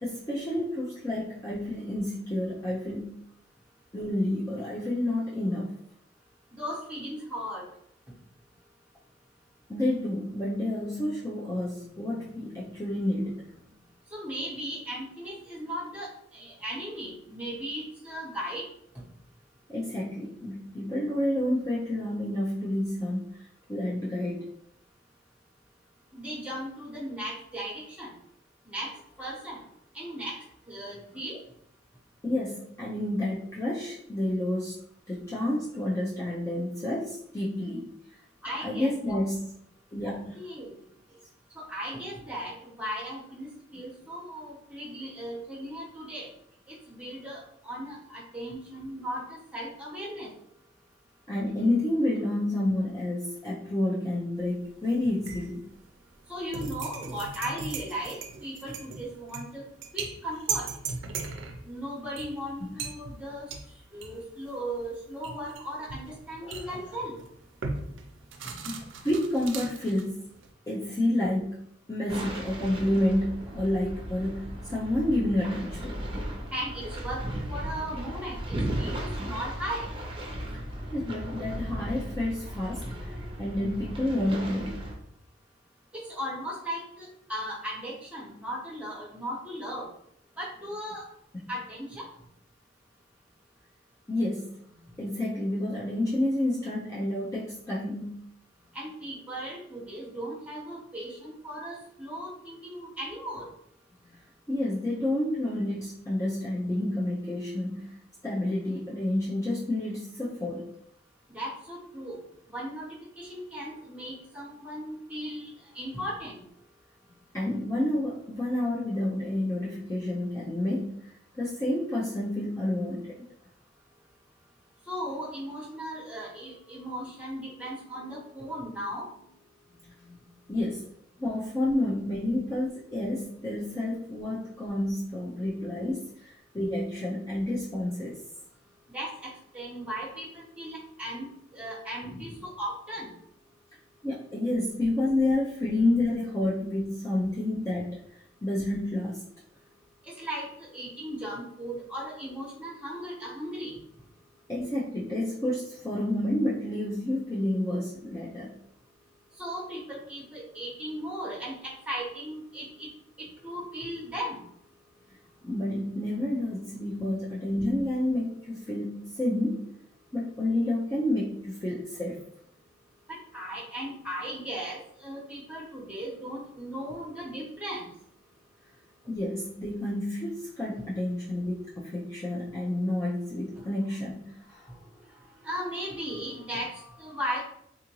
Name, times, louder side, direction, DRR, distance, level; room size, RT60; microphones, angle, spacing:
voice 1, 0.0-3.2 3.9-5.8 9.7-13.5 19.7-23.4 23.7-24.5 32.2-34.8 35.1-37.9 38.6-39.5 39.9-40.4 51.3-55.7 66.4-66.7 68.6-70.2 70.7-76.0 80.5-80.6 80.9-82.9 83.4-85.0 91.3-91.5 94.1-98.3 104.5-108.0 108.2-110.6 117.3-121.0 121.3-123.2 130.0-130.8 131.2-138.2 144.0-148.0 148.4-149.2 154.5-158.6 165.4-169.7 170.1-172.2 179.1-184.6, left 1 dB, 15° left, -6 dB, 0.4 m, -29 dB
voice 2, 6.6-7.6 14.1-18.6 26.1-28.1 28.7-28.9 29.2-29.6 29.9-30.3 30.7-31.4 38.4-39.2 40.0-40.8 41.5-46.3 46.9-50.3 56.3-59.6 59.9-60.7 61.6-63.5 63.9-67.1 76.5-77.2 77.5-79.9 85.9-89.9 90.4-91.1 91.5-92.0 98.7-103.5 111.3-112.2 112.5-112.9 113.2-116.4 124.9-129.1 138.9-141.2 141.5-143.1 150.2-153.7 159.4-162.9 163.2-164.4 173.3-177.9 185.4-187.4, equal, 10° right, -4 dB, 1.0 m, -37 dB
sound 1, 54.4-54.9 55.3-70.5, right 5 dB, 75° right, 0.4 m, -38 dB
sound 2, 72.1-84.9, equal, 30° right, 0.6 m, -36 dB
3.7 x 2.4 x 2.9 m, 0.73 s
head